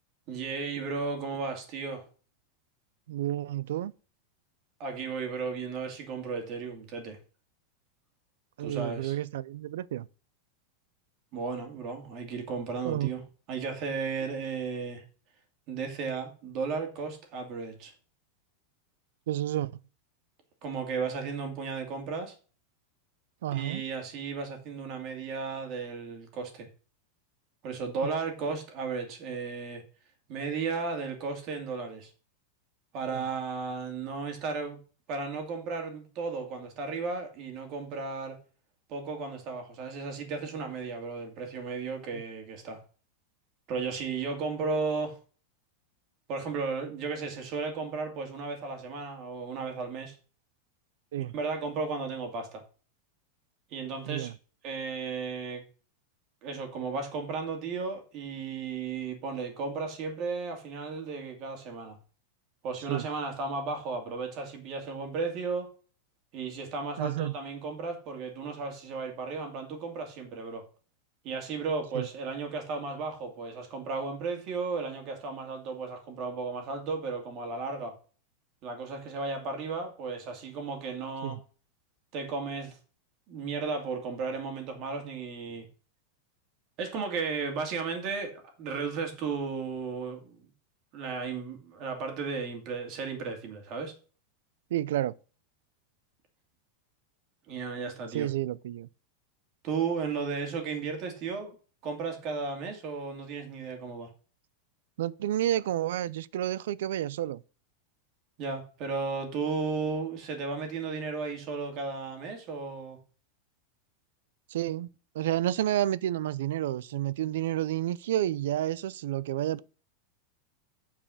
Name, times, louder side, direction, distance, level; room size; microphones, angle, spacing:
voice 1, 0.3-2.1 4.8-7.2 8.6-9.2 11.3-13.2 13.5-15.0 15.7-17.9 20.6-22.3 23.5-26.7 27.6-29.8 30.3-32.1 32.9-34.8 35.1-38.4 38.9-42.8 43.7-45.2 46.3-50.2 51.3-52.6 53.7-54.3 54.6-55.6 56.4-62.0 62.6-65.7 66.3-70.7 71.2-78.0 78.6-81.4 82.1-82.8 83.3-85.7 86.8-90.4 90.9-93.9 97.5-98.3 99.6-101.6 101.8-104.1 108.4-113.0, right 4 dB, 30° right, 2.3 m, -34 dB
voice 2, 3.1-3.9 8.6-10.1 12.8-13.1 19.3-19.7 23.4-23.8 28.0-28.1 33.1-33.2 42.1-42.2 51.1-51.3 54.1-54.3 62.9-63.0 67.0-67.3 71.9-72.1 81.2-81.4 94.7-95.1 98.1-98.9 105.0-107.4 114.5-114.9 115.1-119.6, right 13 dB, 75° right, 0.5 m, -30 dB
9.0 x 4.8 x 6.3 m
supercardioid pair, 175°, 0 cm